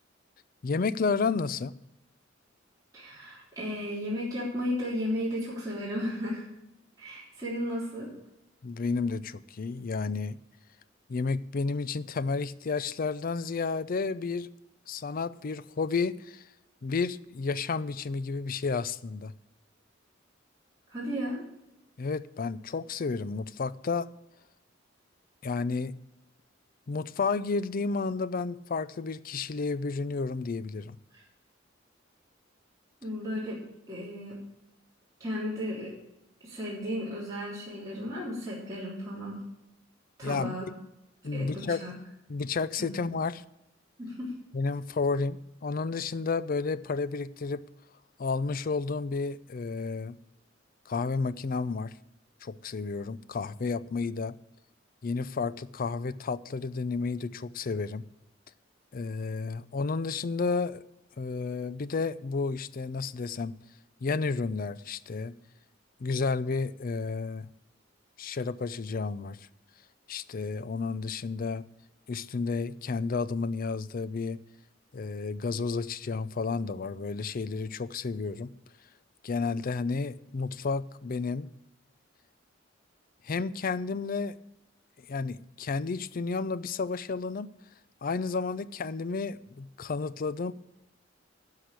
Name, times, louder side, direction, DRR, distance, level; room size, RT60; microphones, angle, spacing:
voice 1, 0.6-1.7 8.6-10.4 11.1-14.5 14.9-16.5 16.8-19.3 22.0-24.1 25.4-25.9 26.9-31.0 40.2-40.7 41.2-41.8 42.3-43.4 44.5-47.6 48.2-50.1 50.9-51.9 52.4-54.4 55.0-58.1 58.9-60.8 61.2-63.5 64.0-65.3 66.0-67.5 68.2-69.4 70.1-71.7 72.1-74.4 74.9-78.5 79.2-81.5 83.2-84.4 85.1-87.5 88.0-90.5, left 4 dB, 45° left, 16 dB, 0.4 m, -31 dB
voice 2, 2.9-6.5 7.0-8.1 20.9-21.4 31.1-31.2 33.0-33.6 33.9-34.4 35.2-35.9 36.4-39.4 40.2-40.7 41.3-41.9 42.8-42.9 44.0-44.3, equal, 20° right, -8 dB, 3.6 m, -34 dB
12.0 x 4.9 x 8.1 m, 0.88 s
head